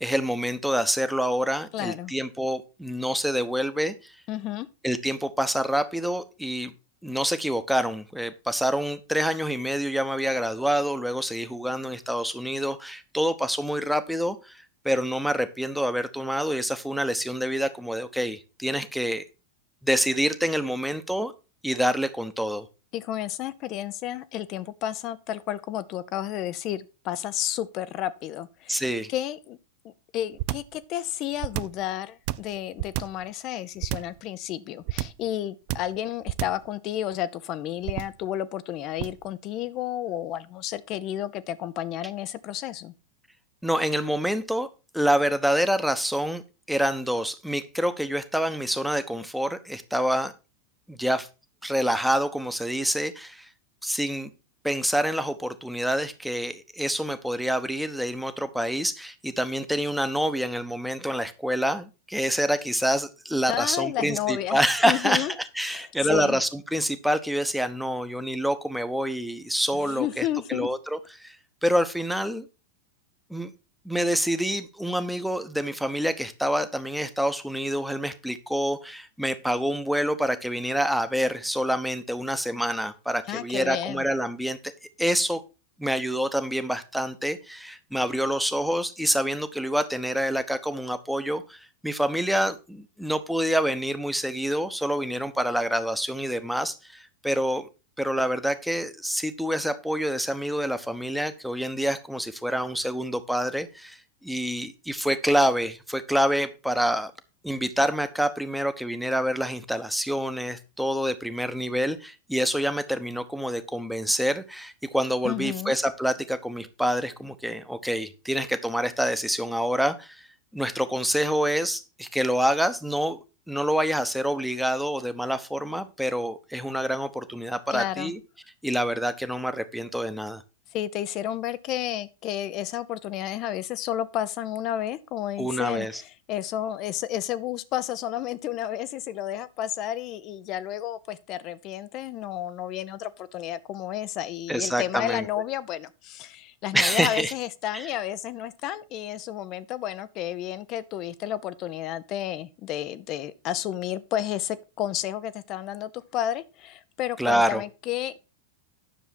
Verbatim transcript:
es el momento de hacerlo ahora, el Claro. tiempo no se devuelve, Ujú. el tiempo pasa rápido y no se equivocaron. Eh, pasaron tres años y medio, ya me había graduado, luego seguí jugando en Estados Unidos. Todo pasó muy rápido, pero no me arrepiento de haber tomado, y esa fue una lección de vida como de, okey, tienes que decidirte en el momento y darle con todo. Y con esa experiencia, el tiempo pasa tal cual como tú acabas de decir, pasa súper rápido. Sí, ¿Qué, eh, qué, qué te hacía dudar de, de tomar esa decisión al principio? ¿Y alguien estaba contigo, o sea, tu familia tuvo la oportunidad de ir contigo o algún ser querido que te acompañara en ese proceso? no, en el momento, la verdadera razón eran dos. Mi creo que yo estaba en mi zona de confort, estaba ya f relajado, como se dice, sin pensar en las oportunidades que eso me podría abrir de irme a otro país, y también tenía una novia en el momento en la escuela, que esa era quizás la Ay, razón las principal. novias. Ujú. Era la Sí. razón principal que yo decía: "No, yo ni loco me voy solo, que esto, que lo otro". Pero al final Mm, me decidí, un amigo de mi familia que estaba también en Estados Unidos, él me explicó, me pagó un vuelo para que viniera a ver solamente una semana, para que Ah, qué viera cómo era bien. el ambiente. E eso me ayudó también bastante, me abrió los ojos, y sabiendo que lo iba a tener a él acá como un apoyo. Mi familia no podía venir muy seguido, solo vinieron para la graduación y demás, pero pero la verdad que sí tuve ese apoyo de ese amigo de la familia, que hoy en día es como si fuera un segundo padre, y y fue clave, fue clave para invitarme acá primero a que viniera a ver las instalaciones, todo de primer nivel, y eso ya me terminó como de convencer, y cuando volví fue Ujú. esa plática con mis padres como que: "Okey, tienes que tomar esta decisión ahora. Nuestro consejo es que lo hagas, no no lo vayas a hacer obligado o de mala forma, pero es una gran oportunidad para Claro. ti, y la verdad que no me arrepiento de nada". Sí, te hicieron ver que, que esas oportunidades a veces solo pasan una vez, como Una dicen, vez. eso, ese, ese bus pasa solamente una vez y si lo dejas pasar y, y ya luego pues te arrepientes, no, no viene otra oportunidad como esa. Y el tema de la Exactamente. novia, bueno, las novias a veces están y a veces no están y en su momento, bueno, qué bien que tuviste la oportunidad de, de, de asumir pues ese consejo que te estaban dando tus padres, pero Claro. cuéntame, ¿qué?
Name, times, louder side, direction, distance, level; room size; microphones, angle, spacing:
voice 1, 0.0-4.1 4.8-6.7 7.0-19.2 19.8-21.3 21.6-22.7 28.7-29.1 43.6-44.7 44.9-46.4 46.7-50.3 50.9-51.3 51.6-53.5 53.8-54.3 54.6-65.3 65.5-71.4 71.6-72.5 73.3-73.5 73.8-84.6 85.0-85.4 85.8-97.7 98.0-104.0 104.2-107.1 107.4-120.2 120.5-123.2 123.5-128.2 128.6-130.4 135.4-136.0 144.5-145.3 146.7-147.3 147.7-147.9 157.2-157.6, equal, ahead, 1.0 m, -27 dB
voice 2, 1.7-2.1 4.3-4.7 22.9-29.6 29.8-42.9 63.5-64.6 64.8-65.3 65.7-66.4 69.8-70.7 83.3-84.0 115.2-115.7 127.7-128.1 130.7-158.2, left 12 dB, 40° left, 0.6 m, -31 dB
sound 1, 30.4-30.8 31.4-31.8 32.3-33.2 33.8-34.2 34.9-35.3 35.7-36.0 36.3-36.7 37.8-38.2 39.0-39.3, right 19 dB, 45° right, 0.4 m, -30 dB
10.5 x 6.8 x 4.3 m
figure-of-eight pair, 90°, 0 cm